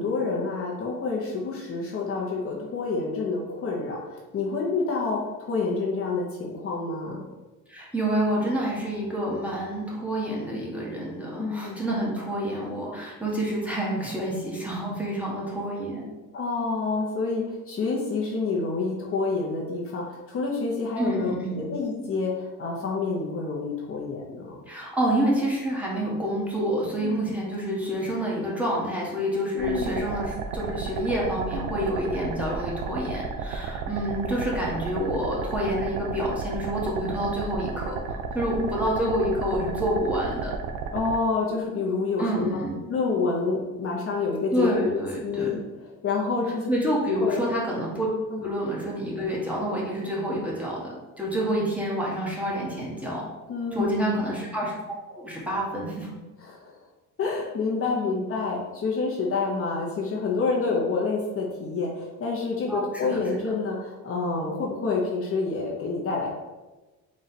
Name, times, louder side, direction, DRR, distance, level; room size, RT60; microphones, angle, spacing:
voice 1, 0.0-7.3 11.4-11.8 16.3-24.6 27.0-27.2 29.6-30.0 38.4-38.6 40.9-42.6 42.9-45.6 46.0-46.7 47.2-47.4 48.3-48.4 53.5-54.3 56.4-56.7 57.2-66.3, left 4 dB, 40° left, -3 dB, 0.8 m, -28 dB
voice 2, 7.7-16.0 21.0-21.6 24.7-40.5 42.2-42.7 44.5-45.5 46.7-48.1 48.4-50.8 51.2-53.2 53.7-54.8 55.1-56.1 62.7-63.2, equal, 5° right, -5 dB, 1.2 m, -28 dB
sound 1, 29.6-41.2, right 5 dB, 85° right, 0.5 m, -33 dB
4.2 x 2.4 x 4.1 m, 1.2 s
cardioid pair, 105°, 34 cm